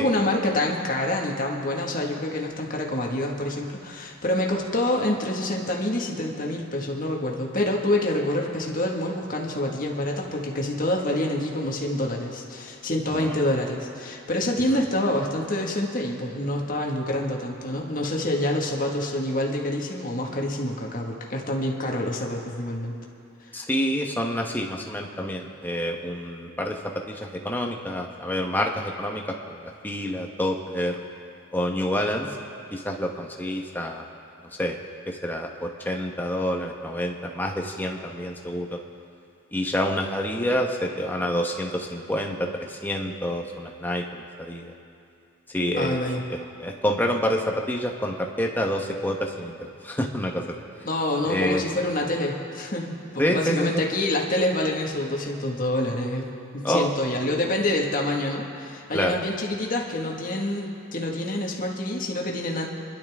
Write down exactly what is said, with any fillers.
Una marca tan cara ni tan buena, o sea, yo creo que no es tan cara como Adidas, por ejemplo, pero me costó entre sesenta mil y setenta mil pesos, no recuerdo, pero tuve que recorrer casi todo el mall buscando zapatillas baratas porque casi todas valían aquí como cien dólares, ciento veinte dólares. Pero esa tienda estaba bastante decente y pues, no estaban lucrando tanto, ¿no? No sé si allá los zapatos son igual de carísimos o más carísimos que acá, porque acá están bien caros los zapatos igualmente. Sí, son así, más o menos también. Eh, un par de zapatillas económicas, a ver, marcas económicas como La Fila, Topper o New Balance, quizás lo conseguís a, no sé, ¿qué será? ochenta dólares, noventa, más de cien también seguro. Y ya unas Adidas se te van a doscientos cincuenta, trescientos, unas Nike, unas Adidas. Sí, es, es, es comprar un par de zapatillas con tarjeta, doce cuotas sin interés. Una cosa así. No, no, eh, como si fuera una tele. Porque ¿sí? Básicamente aquí las teles valen esos doscientos dólares, ciento oh. y algo, depende del tamaño, ¿no? Hay claro. unas bien chiquititas que no tienen, que no tienen Smart T V, sino que tienen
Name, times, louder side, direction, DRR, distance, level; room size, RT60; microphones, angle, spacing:
voice 1, 0.0-22.9 45.7-46.2 50.8-56.3 56.5-62.7, left 1 dB, 40° left, 0 dB, 1.7 m, -27 dB
voice 2, 23.5-26.8 27.1-29.2 29.5-31.0 31.5-32.3 32.7-34.0 34.6-34.8 35.1-38.8 39.5-44.7 45.5-46.0 46.3-50.6 51.2-51.6 53.2-53.8 56.6-56.9 58.9-59.2, equal, 10° left, 1 dB, 1.1 m, -28 dB
27.5 x 11.5 x 3.6 m, 2.5 s
head